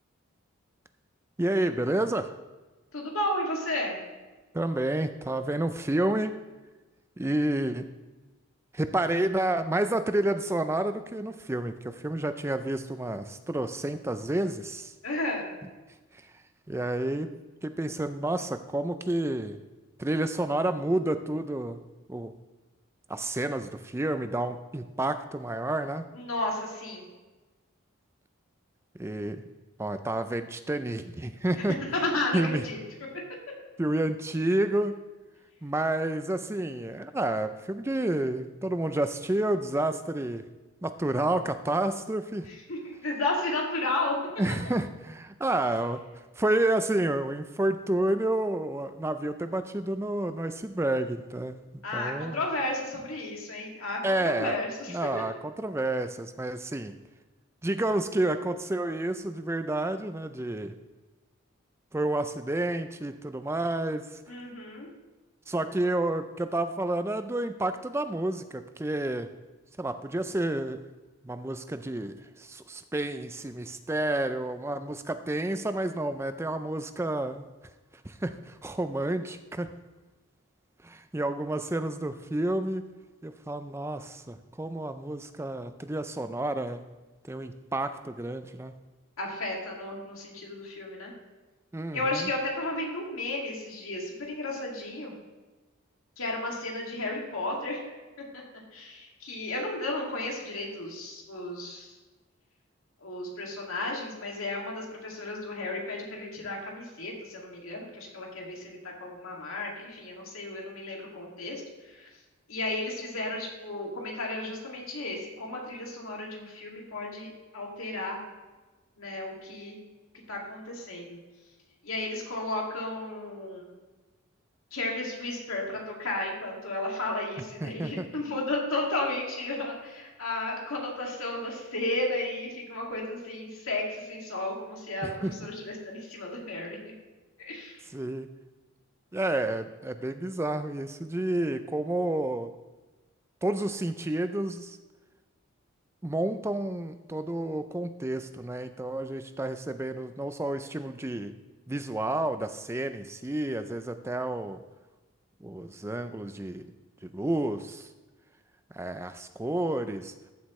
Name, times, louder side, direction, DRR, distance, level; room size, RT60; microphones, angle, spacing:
voice 1, 1.4-2.3 4.5-6.4 7.2-7.9 8.7-14.9 16.1-16.3 16.7-17.3 17.6-19.6 20.0-21.8 22.1-22.3 23.1-26.0 28.9-29.4 29.8-31.8 32.3-32.6 33.8-35.0 35.6-40.5 40.8-42.5 44.4-46.0 46.4-52.4 54.0-54.6 54.9-57.0 57.6-60.8 61.9-64.2 65.5-69.3 69.8-70.8 71.2-77.5 78.0-79.7 80.8-82.8 83.2-86.8 87.2-88.7 91.7-92.3 127.6-128.1 135.0-135.3 137.9-138.3 139.1-142.5 143.4-144.8 146.0-151.3 151.7-154.6 155.4-156.6 157.0-157.9 158.7-160.1, right 1 dB, 10° right, 10 dB, 0.4 m, -30 dB
voice 2, 2.9-4.0 15.0-15.5 26.1-27.1 31.9-32.8 42.7-44.2 51.8-55.0 64.3-64.9 89.2-91.1 91.9-95.1 96.2-97.8 98.3-98.4 98.7-101.9 103.0-112.1 112.5-118.2 119.0-119.8 120.3-121.2 121.8-123.7 124.7-136.8 137.4-137.9, left 2 dB, 85° left, -1 dB, 2.4 m, -33 dB
14.0 x 7.8 x 3.2 m, 1.2 s
head